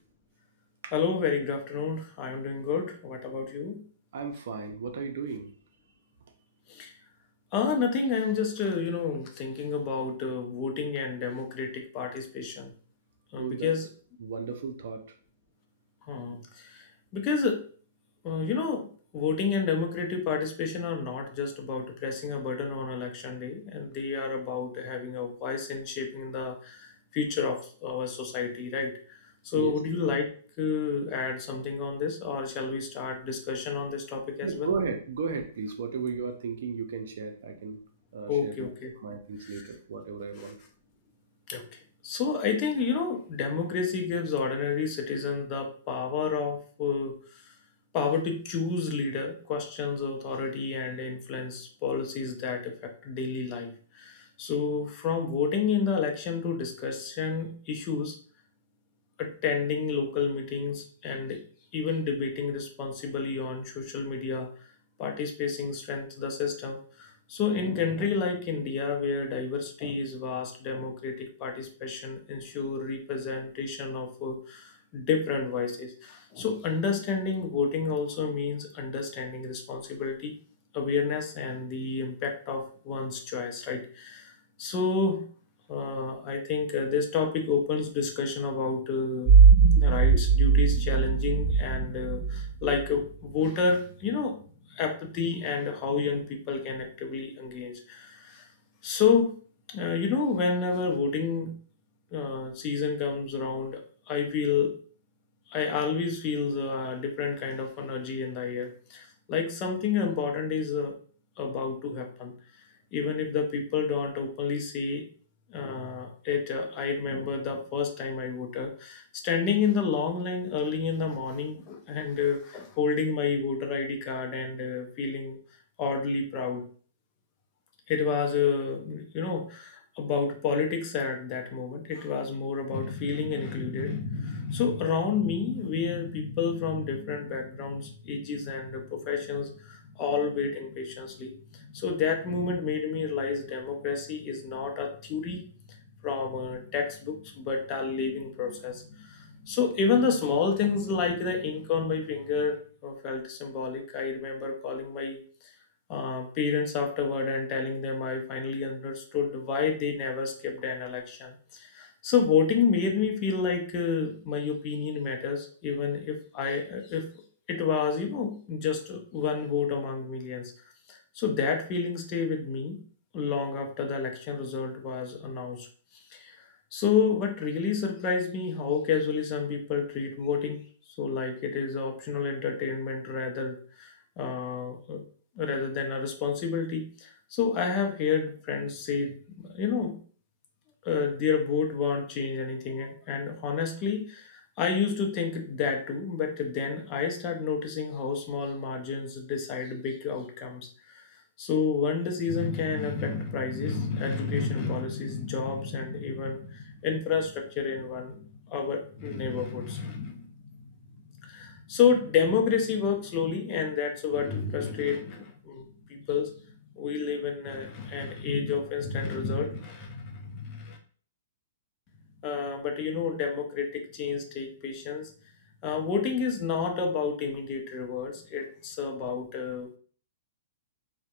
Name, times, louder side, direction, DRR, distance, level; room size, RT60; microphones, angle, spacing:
voice 1, 0.9-3.8 6.7-6.9 7.5-12.7 13.3-13.9 16.1-17.6 18.2-18.9 19.1-29.2 29.4-30.3 30.6-34.7 38.3-38.9 39.4-39.7 40.4-40.5 41.5-41.6 42.0-47.5 47.9-58.2 59.2-61.4 61.7-64.5 65.0-80.3 80.7-84.3 84.6-85.2 85.7-89.3 89.8-94.3 94.7-98.5 98.8-99.3 99.7-101.5 102.1-103.8 104.1-104.7 105.5-110.9 111.4-112.3 112.9-115.0 115.5-125.4 125.8-126.6 127.9-145.4 146.0-155.2 155.9-167.1 167.5-170.5 170.9-172.8 173.1-175.7 176.1-176.4 176.7-180.6 181.0-185.0 185.4-189.9 190.8-210.3 211.2-216.3 216.7-220.8 222.2-225.1 225.6-229.8, left 5 dB, 35° left, 3 dB, 0.5 m, -30 dB
voice 2, 4.1-5.5 13.4-13.7 14.2-15.0 29.5-29.8 30.1-30.2 34.4-37.8 38.1-38.7 39.0-40.6, right 5 dB, 70° right, 5 dB, 0.5 m, -34 dB
sound 1, 89.3-92.8, right 5 dB, 20° right, 1.3 m, -19 dB
2.7 x 2.1 x 2.3 m, 0.43 s
hypercardioid pair, 135°, 0 cm